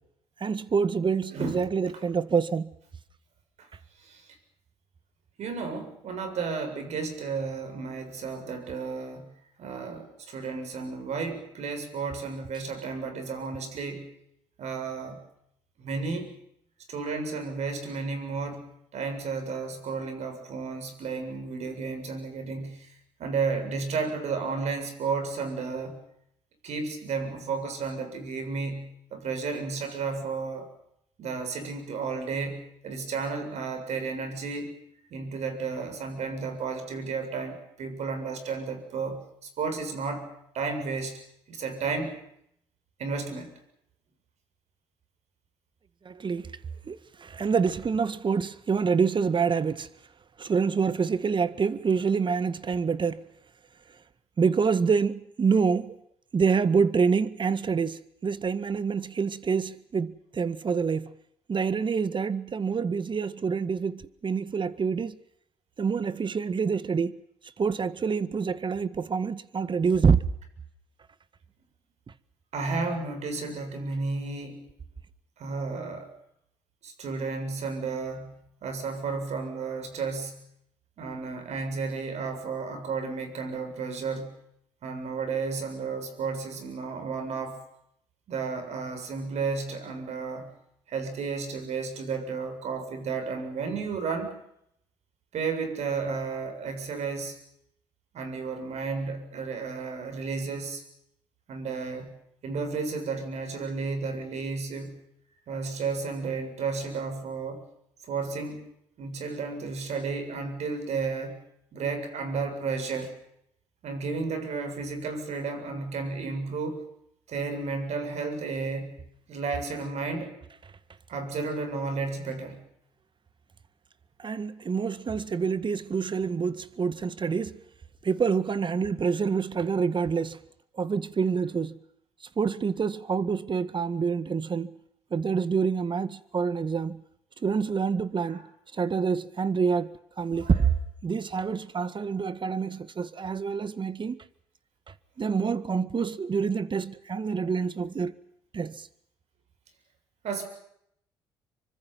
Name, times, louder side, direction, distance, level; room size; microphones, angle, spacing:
voice 1, 0.4-2.7 46.1-46.5 46.9-49.9 50.4-53.2 54.4-56.0 56.3-61.1 61.5-65.2 65.8-67.2 67.6-70.2 124.2-127.5 128.0-130.4 130.8-131.8 132.4-134.7 135.1-137.0 137.4-138.4 138.8-139.9 140.2-140.7 141.0-144.2 145.2-148.1 148.5-148.8, right 5 dB, 40° right, 1.8 m, -27 dB
voice 2, 1.3-1.7 3.6-3.7 4.0-4.4 5.4-9.3 9.6-14.1 14.6-15.2 15.8-16.3 16.9-26.0 26.6-30.7 31.2-34.8 35.1-41.2 41.5-42.2 43.0-43.6 72.5-74.7 75.4-76.1 76.8-78.3 78.6-80.4 81.0-84.4 84.8-87.6 88.3-90.5 90.9-94.4 95.3-97.4 98.1-100.8 101.5-102.1 102.4-105.0 105.5-107.7 108.0-108.7 109.0-111.4 111.7-113.1 113.8-116.8 117.3-119.0 119.3-120.3 121.1-122.6 138.2-138.5 140.4-140.6 150.2-150.5, right 4 dB, 60° right, 7.3 m, -33 dB
27.0 x 25.0 x 5.8 m
hypercardioid pair, 55°, 13 cm